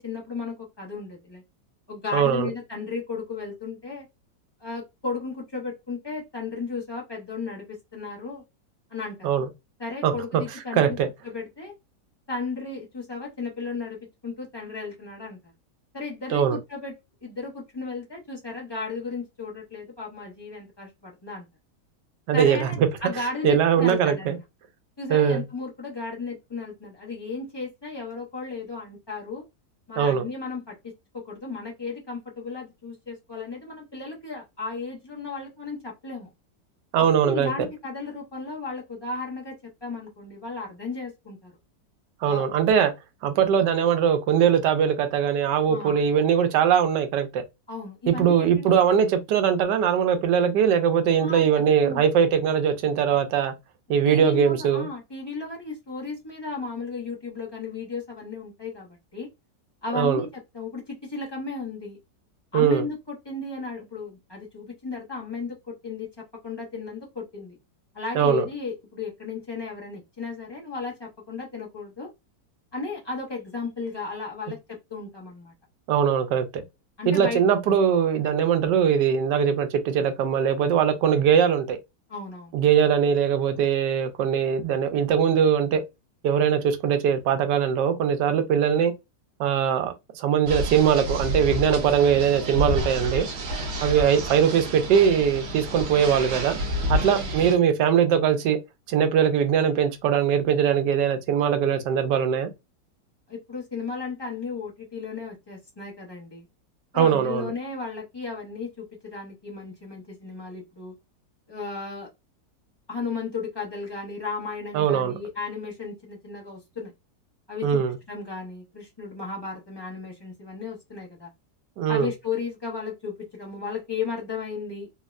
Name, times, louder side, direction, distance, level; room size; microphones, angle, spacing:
voice 1, 0.0-1.4 1.9-4.1 4.6-8.4 8.9-9.3 9.8-11.0 11.2-11.7 12.3-14.0 14.2-15.5 15.9-16.9 17.2-21.5 22.3-24.4 25.0-29.4 29.9-36.3 37.0-41.5 42.2-42.4 45.7-46.0 47.7-48.9 51.2-52.0 54.0-59.3 59.8-62.0 62.5-67.6 67.9-72.1 72.7-74.6 74.9-75.5 77.0-77.4 82.1-82.5 96.9-97.3 103.3-106.5 106.9-110.9 111.5-112.1 112.9-116.9 117.5-121.3 121.9-124.9, left 4 dB, 45° left, 0.3 m, -34 dB
voice 2, 2.1-2.5 9.2-9.5 10.0-10.4 10.7-11.1 16.3-16.6 22.3-22.9 23.4-24.4 25.1-25.4 30.0-30.2 36.9-37.7 42.2-42.9 43.2-47.4 48.1-53.5 53.9-54.9 59.9-60.2 62.5-62.8 68.1-68.4 75.9-76.6 77.1-81.8 82.5-85.8 86.2-88.9 89.4-93.3 93.8-96.5 96.9-98.6 98.9-102.5 106.9-107.5 114.7-115.1 117.6-118.0 121.8-122.1, right 8 dB, 85° right, 1.2 m, -21 dB
sound 1, 90.5-97.6, equal, 70° right, 1.0 m, -29 dB
3.4 x 2.1 x 2.3 m
omnidirectional pair, 1.8 m